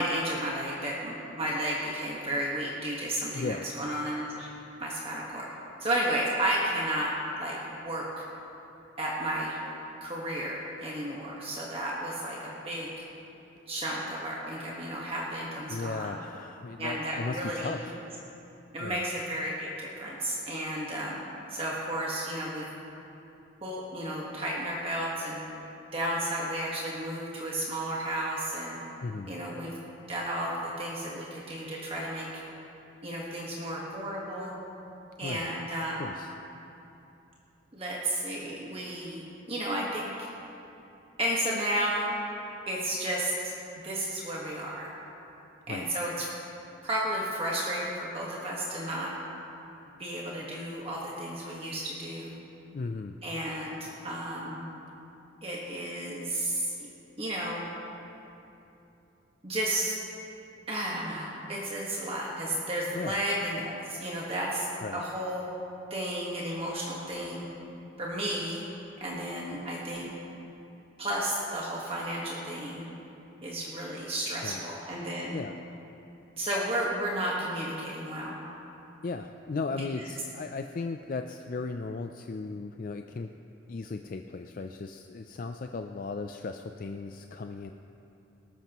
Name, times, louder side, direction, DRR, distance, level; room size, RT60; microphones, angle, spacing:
voice 1, 0.0-4.5 4.8-5.5 5.8-7.1 7.4-8.2 9.0-9.6 10.0-12.9 13.7-16.1 16.8-17.7 18.7-21.2 21.5-22.6 23.6-25.4 25.9-28.8 29.3-29.7 30.1-32.3 33.0-34.5 35.2-36.1 37.7-39.2 39.5-40.3 41.2-42.1 42.7-43.5 43.8-44.9 45.7-46.3 46.8-49.1 50.0-52.4 53.2-54.7 55.4-56.7 57.2-57.7 59.4-60.0 60.7-64.7 64.9-65.5 65.9-67.5 68.0-68.6 69.0-70.1 71.0-72.9 73.4-75.4 76.4-78.4, right 1 dB, 30° right, -5 dB, 1.4 m, -32 dB
voice 2, 3.3-3.7 15.7-18.2 18.8-19.1 29.0-29.3 35.2-35.6 36.0-36.3 45.7-45.9 52.7-53.2 62.9-63.2 64.3-64.4 64.8-65.1 74.4-74.6 75.3-75.6 79.0-83.3 83.7-87.7, left 3 dB, 45° left, 6 dB, 0.4 m, -36 dB
18.5 x 13.5 x 3.0 m, 2.9 s
head